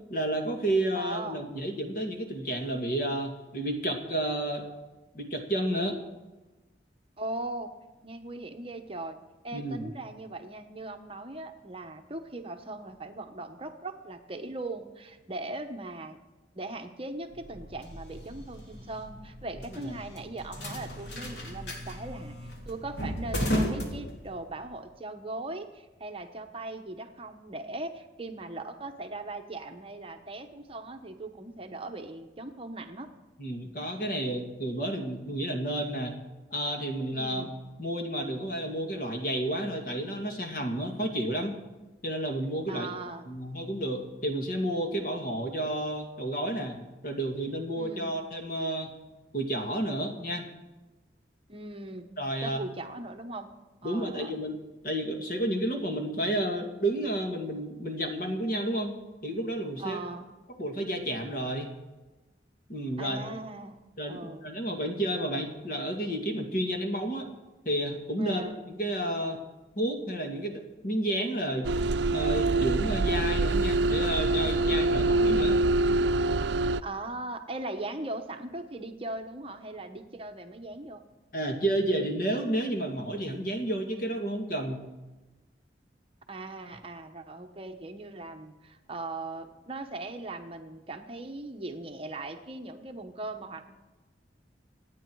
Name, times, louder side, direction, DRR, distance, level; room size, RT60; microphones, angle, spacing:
voice 1, 0.1-4.7 5.1-5.9 9.5-9.9 19.7-19.9 33.4-36.1 36.5-37.5 37.8-41.5 42.0-42.9 43.3-46.7 47.0-48.9 49.3-50.4 52.2-52.7 53.8-54.6 54.8-58.9 59.2-60.0 60.6-61.7 62.7-63.4 64.0-67.3 67.7-69.4 69.8-71.7 72.1-75.5 81.3-84.8, right 1 dB, 50° left, 3 dB, 2.2 m, -31 dB
voice 2, 0.9-1.5 7.2-7.7 8.0-16.2 16.5-22.4 22.7-33.1 37.1-37.5 42.7-43.3 47.7-48.2 51.5-52.1 52.4-53.5 53.8-54.3 59.8-60.3 63.0-63.8 64.1-64.5 68.2-68.6 76.8-81.0 86.3-93.7, right 2 dB, 30° right, 6 dB, 1.0 m, -39 dB
sound 1, 17.3-24.7, equal, 85° left, 2.8 m, -35 dB
sound 2, 71.6-76.8, right 2 dB, 80° right, 0.5 m, -25 dB
26.5 x 9.3 x 4.7 m, 1.1 s
head